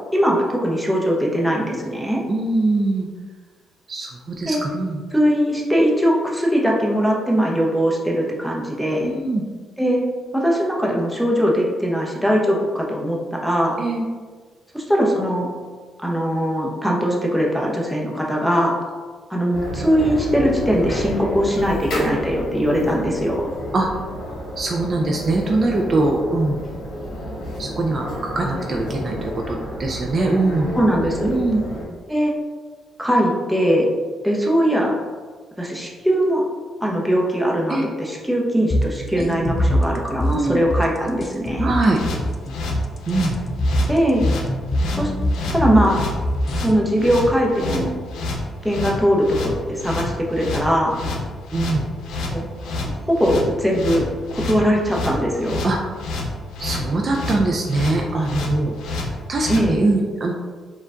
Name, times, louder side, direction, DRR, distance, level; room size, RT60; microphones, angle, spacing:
voice 1, 0.1-2.2 4.5-4.6 5.1-9.1 9.8-10.0 10.3-13.2 13.4-13.8 14.7-15.5 16.0-18.8 19.3-23.5 30.7-31.3 32.1-32.3 33.0-33.9 34.2-34.9 35.6-36.4 36.8-41.7 43.9-44.3 45.0-45.1 45.5-46.0 46.6-47.9 48.6-51.0 52.3-54.1 54.3-55.6 59.5-59.8, equal, 5° right, -2 dB, 0.8 m, -20 dB
voice 2, 2.3-3.1 3.9-5.0 9.0-9.4 13.8-14.0 23.7-23.9 24.6-26.6 27.6-30.7 31.2-31.6 37.7-37.9 39.1-39.3 40.3-40.6 41.6-42.0 43.1-43.3 51.5-51.9 55.6-55.8 56.6-59.0 59.3-60.3, right 2 dB, 40° right, 0 dB, 0.4 m, -22 dB
sound 1, 19.5-31.9, equal, 65° left, 1.1 m, -30 dB
sound 2, 38.7-46.7, equal, 35° left, 0.5 m, -23 dB
sound 3, 41.9-59.7, left 3 dB, 80° left, 0.6 m, -29 dB
4.4 x 2.4 x 3.7 m, 1.5 s
cardioid pair, 90°, 0 cm